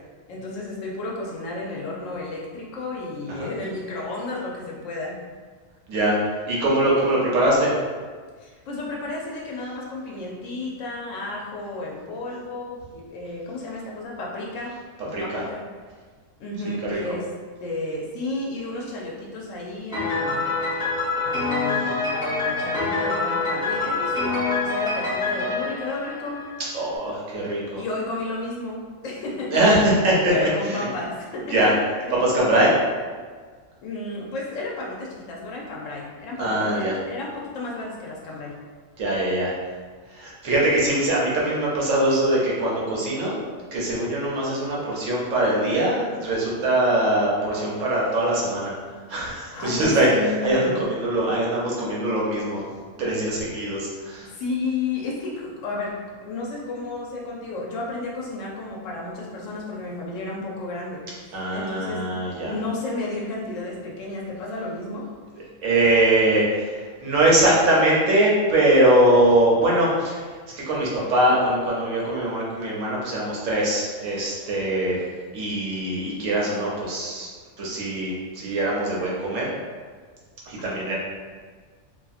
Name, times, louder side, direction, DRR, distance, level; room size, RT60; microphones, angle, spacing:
voice 1, 0.3-5.1 8.4-14.7 15.0-15.6 16.4-17.3 17.6-20.5 21.2-26.4 27.8-29.8 30.3-31.7 32.0-32.1 33.8-38.6 49.5-50.8 54.3-62.0 62.4-65.0 80.6-80.9, left 2 dB, 70° left, -3 dB, 0.9 m, -32 dB
voice 2, 6.5-7.7 15.1-15.4 16.9-17.0 26.7-27.8 29.5-30.9 31.5-31.7 32.1-32.7 36.4-36.9 39.0-39.5 40.1-43.4 43.7-48.7 49.1-52.6 53.0-54.3 61.3-62.5 65.6-70.3 70.5-75.1 75.3-77.3 77.6-79.5 80.5-81.0, right 1 dB, 70° right, -5 dB, 1.0 m, -22 dB
Piano, 19.9-26.7, left 3 dB, 5° right, 0.8 m, -26 dB
2.7 x 2.5 x 2.4 m, 1.5 s
omnidirectional pair, 1.4 m